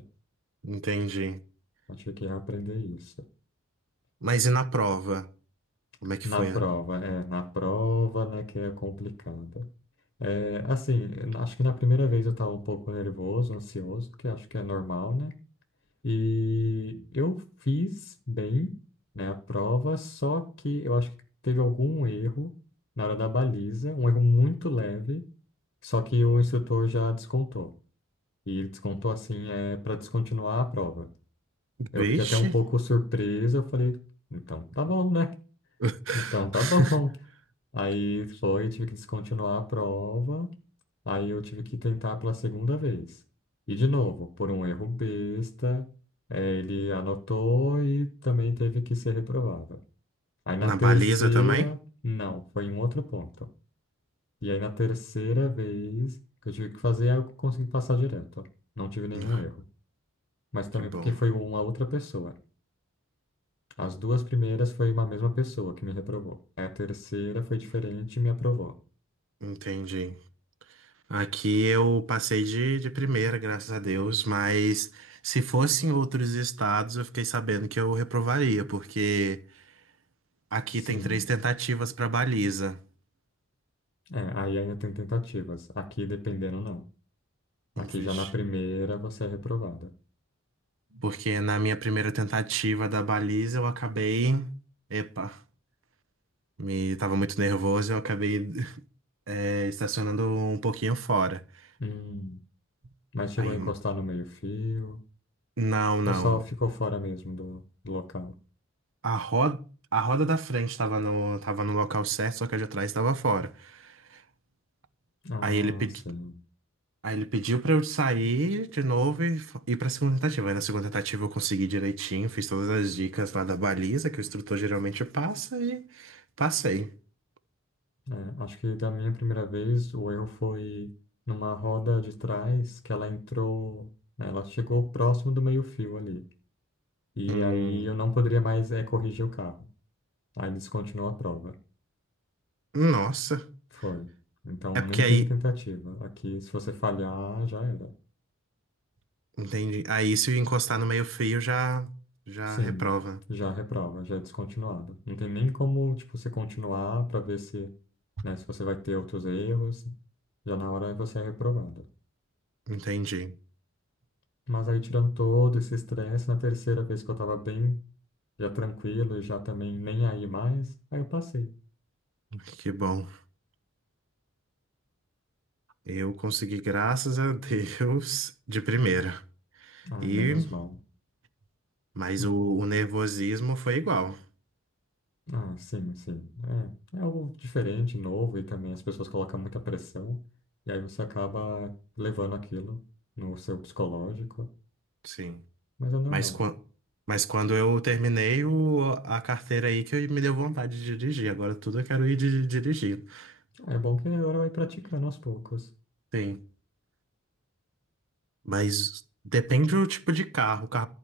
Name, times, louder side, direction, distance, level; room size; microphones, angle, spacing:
voice 1, 0.6-1.4 4.2-5.3 6.0-6.6 31.8-32.5 35.8-36.9 50.6-51.7 59.1-59.4 60.8-61.1 69.4-70.2 71.1-79.4 80.5-82.8 87.8-88.3 90.9-94.5 94.9-95.4 96.6-98.8 99.3-101.4 103.4-103.7 105.6-106.4 109.0-109.6 109.9-114.2 115.4-115.9 117.0-126.9 137.3-137.9 142.7-143.4 144.7-145.3 149.4-151.9 152.3-153.2 162.7-163.3 172.3-173.1 175.9-179.2 179.7-180.5 182.0-184.2 195.0-195.4 196.1-196.5 197.1-203.3 206.1-206.4 208.4-209.0 209.3-210.9, right 3 dB, 70° right, 1.0 m, -27 dB
voice 2, 1.9-3.1 6.2-9.7 10.2-15.4 16.0-18.7 19.1-21.1 21.4-22.5 23.0-25.2 25.8-27.7 28.5-31.1 31.9-34.0 34.3-35.3 36.1-37.1 37.7-40.5 41.1-43.2 43.7-45.9 46.3-49.8 50.5-51.8 52.0-53.5 54.4-56.2 56.4-58.5 58.8-59.6 60.5-62.3 63.8-68.7 80.7-81.3 84.1-86.8 87.8-89.9 101.8-102.4 103.1-105.0 106.0-108.3 115.2-116.3 128.1-130.9 131.3-133.9 134.2-136.2 137.2-139.6 140.3-141.5 143.8-144.1 144.4-147.9 152.5-152.9 153.3-157.7 158.2-160.0 160.5-161.8 164.5-167.8 168.4-171.5 179.8-180.8 182.2-182.6 185.3-190.2 190.7-192.8 193.2-194.5 195.8-196.4 203.5-205.7, left 2 dB, 50° left, 1.1 m, -29 dB
14.5 x 5.0 x 9.1 m
head